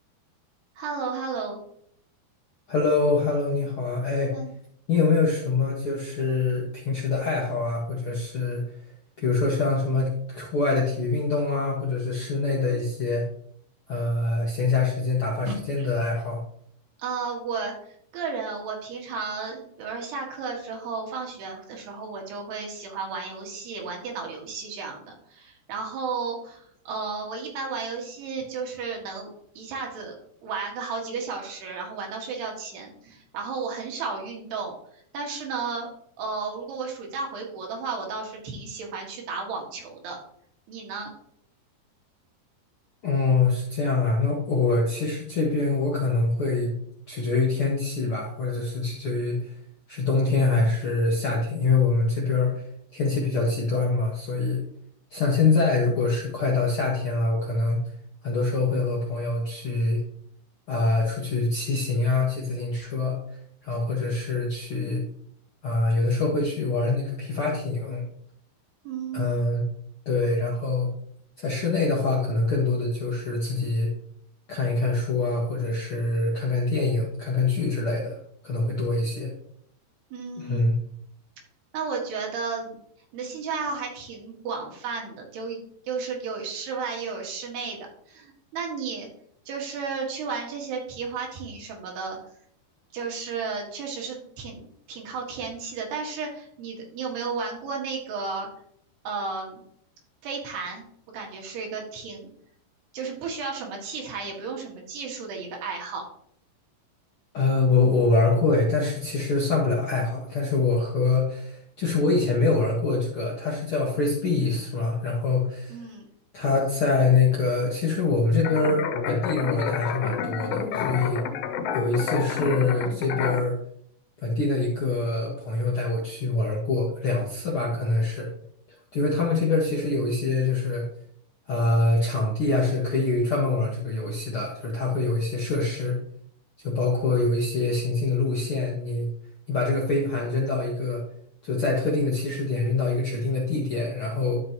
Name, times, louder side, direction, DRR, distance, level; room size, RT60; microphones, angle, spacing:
voice 1, 0.8-1.6 4.3-4.5 15.5-15.9 17.0-17.7 18.1-29.3 29.6-30.2 30.4-35.9 36.2-40.2 40.7-41.1 68.9-69.4 80.1-80.7 81.7-82.8 83.1-89.1 89.5-92.2 92.9-98.5 99.1-99.6 100.2-100.9 101.1-102.3 102.9-106.0 115.7-116.1, right 5 dB, 75° right, 0 dB, 3.9 m, -33 dB
voice 2, 2.7-4.3 4.9-8.6 9.2-13.2 13.9-16.4 43.0-46.8 47.1-49.5 49.9-52.6 52.9-54.6 55.1-57.8 58.2-60.0 60.7-63.2 63.6-65.0 65.6-68.0 69.1-69.6 70.0-70.9 71.4-73.9 74.5-78.2 78.4-79.3 80.4-80.8 107.3-115.8 116.3-121.2 121.7-123.6 124.2-128.3 128.9-130.8 131.5-136.0 136.6-139.1 139.5-141.0 141.4-144.4, left 3 dB, 60° left, -3 dB, 1.4 m, -24 dB
jsyd windpluck, 118.4-123.4, left 7 dB, 80° left, 3.0 m, -29 dB
12.5 x 6.0 x 3.0 m, 0.67 s
omnidirectional pair, 4.8 m